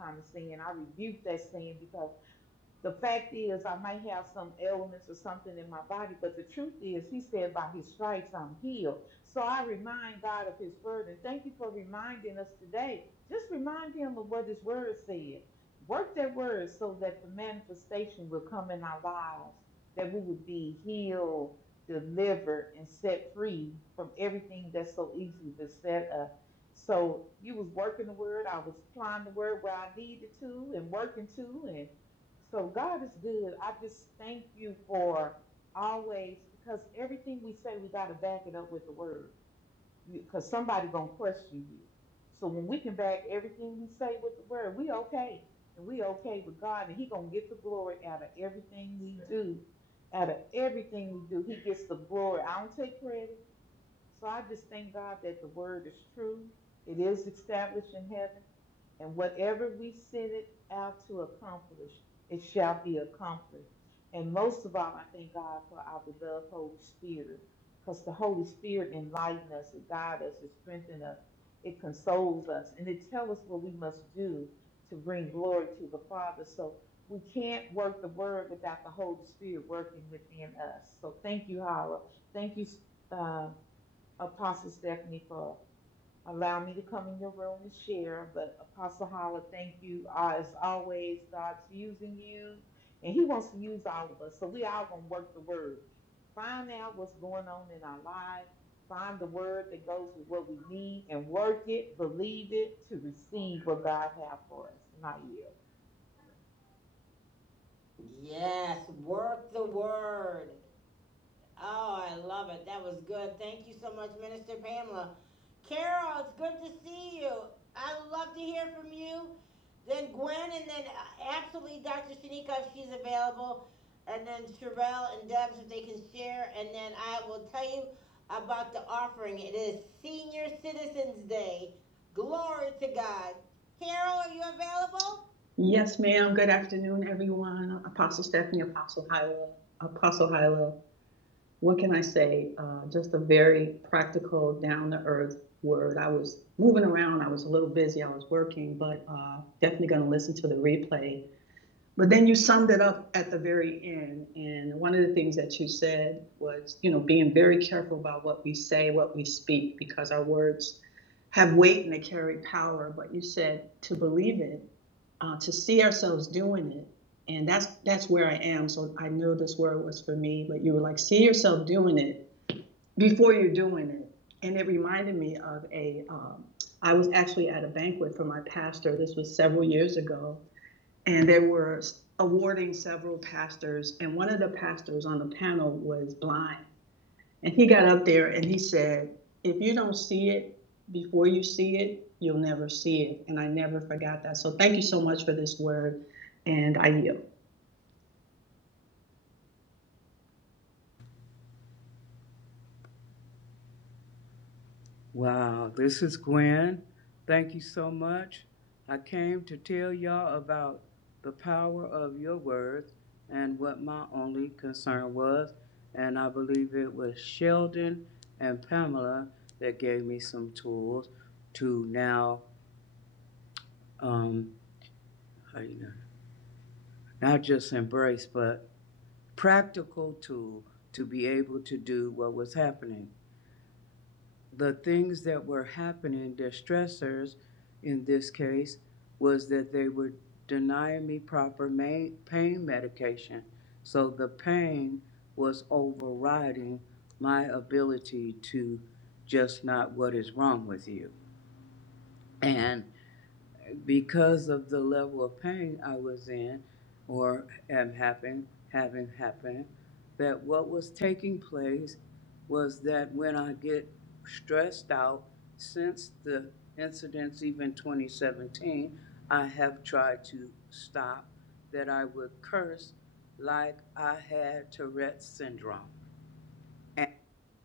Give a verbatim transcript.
kind of sin. I rebuke that sin, because the fact is I might have some ailments or something in my body, but the truth is he said by his stripes I'm healed. So I remind God of his word, and thank you for reminding us today. Just remind him of what his word said. Work that word so that the manifestation will come in our lives, that we would be healed, delivered, and set free from everything that's so easily beset us. So you was working the word, I was applying the word where I needed to and working to, and so God is good. I just thank you for always, because everything we say, we got to back it up with the word, because somebody going to question you. So when we can back everything we say with the word, we okay. And we okay with God, and he going to get the glory out of everything we do. Out of everything we do, he gets the glory. I don't take credit. So I just thank God that the word is true. It is established in heaven. And whatever we send it out to accomplish, it shall be accomplished. And most of all, I thank God for our beloved Holy Spirit, because the Holy Spirit enlightens us, it guides us, it strengthens us, it consoles us, and it tells us what we must do to bring glory to the Father. So we can't work the word without the Holy Spirit working within us. So thank you, Hara. Thank you, uh, Apostle Stephanie, for allowing me to come in your room and share. But Apostle Hara, thank you. Uh, as always, God's using you, and he wants to use all of us. So we all going to work the word. Find out what's going on in our lives. Find the word that goes with what we need and work it, believe it, to receive what God has for us. And I yield. Yes, work the word. Oh, I love it. That was good. Thank you so much, Minister Pamela. Carol, it's good to see you. I would love to hear from you. Then Gwen, and then absolutely Doctor Shanika, if she's available. And then Sherelle and Debs, if they can share. And then I will tell you about the offering. It is Senior Citizens Day. Glory to God. Carol, are you available? Yes, ma'am. Good afternoon, everyone. Apostle Stephanie, Apostle Hyla, Apostle Hyla. What can I say? Uh, just a very practical, down-to-earth word. I was moving around. I was a little busy. I was working, but uh, definitely going to listen to the replay. But then you summed it up at the very end. And one of the things that you said was, you know, being very careful about what we say, what we speak, because our words have weight and they carry power. But you said to believe it, uh, to see ourselves doing it. And that's that's where I am. So I knew this word was for me. But you were like, see yourself doing it before you're doing it. And it reminded me of a, um, I was actually at a banquet for my pastor. This was several years ago. And they were awarding several pastors. And one of the pastors on the panel was blind. And he got up there and he said, if you don't see it before you see it, you'll never see it. And I never forgot that. So thank you so much for this word. And I yield. Wow, this is Gwen. Thank you so much. I came to tell y'all about the power of your words and what my only concern was. And I believe it was Sheldon and Pamela that gave me some tools to now, um, how you know, not just embrace, but practical tool to be able to do what was happening. The things that were happening, the stressors in this case, was that they were denying me proper pain medication. So the pain was overriding my ability to just not what is wrong with you. And because of the level of pain I was in, or am having, having happened, that what was taking place was that when I get stressed out, since the incidents, even twenty seventeen, I have tried to stop, that I would curse like I had Tourette's syndrome. And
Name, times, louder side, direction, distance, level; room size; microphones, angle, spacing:
voice 1, 0.0-2.3 2.8-9.0 9.3-13.0 13.3-15.4 15.9-19.5 20.0-21.5 21.9-26.3 26.8-31.9 32.5-33.9 34.2-35.3 35.7-36.4 36.7-39.3 40.1-41.8 42.4-45.4 45.8-49.6 50.1-53.4 54.2-56.5 56.9-58.4 59.0-60.4 60.7-62.0 62.3-63.6 64.1-67.4 67.9-70.3 70.7-71.2 71.6-74.5 74.9-76.7 77.1-82.0 82.3-82.8 83.1-83.5 84.2-85.6 86.3-92.6 93.0-95.8 96.4-98.5 98.9-105.5, left 1 dB, 15° left, 0.9 m, -37 dB
voice 2, 108.0-110.6 111.6-115.1 115.6-117.5 117.7-119.3 119.9-123.6 124.1-127.9 128.3-129.7 130.0-131.7 132.2-133.4 133.8-135.2, right 1 dB, 5° right, 3.5 m, -37 dB
voice 3, 135.6-139.5 139.8-140.7 141.6-145.3 145.6-146.3 146.6-151.2 152.0-159.6 160.0-160.7 161.3-164.6 165.2-166.8 167.3-172.1 173.0-174.1 174.4-176.4 176.8-180.4 181.1-181.9 182.2-186.6 187.4-189.1 189.4-190.4 190.9-191.9 192.2-197.2, right 2 dB, 70° right, 1.5 m, -26 dB
voice 4, 205.1-206.8 207.3-208.4 208.9-210.8 211.2-212.9 213.3-215.5 215.9-218.0 218.4-219.3 219.6-221.1 221.5-222.4 224.0-224.5 225.5-226.0 227.2-228.6 229.4-230.6 230.9-233.1 234.5-237.3 237.8-238.7 239.2-240.2 240.5-243.4 243.9-245.0 245.4-246.8 247.2-248.8 249.3-251.7 252.3-252.9 253.6-256.6 257.1-258.5 258.7-259.7 260.2-262.0 262.4-265.2 265.6-266.5 266.8-271.2 271.7-272.9 273.4-277.1, left 4 dB, 80° left, 0.5 m, -31 dB
15.5 x 6.1 x 5.9 m
head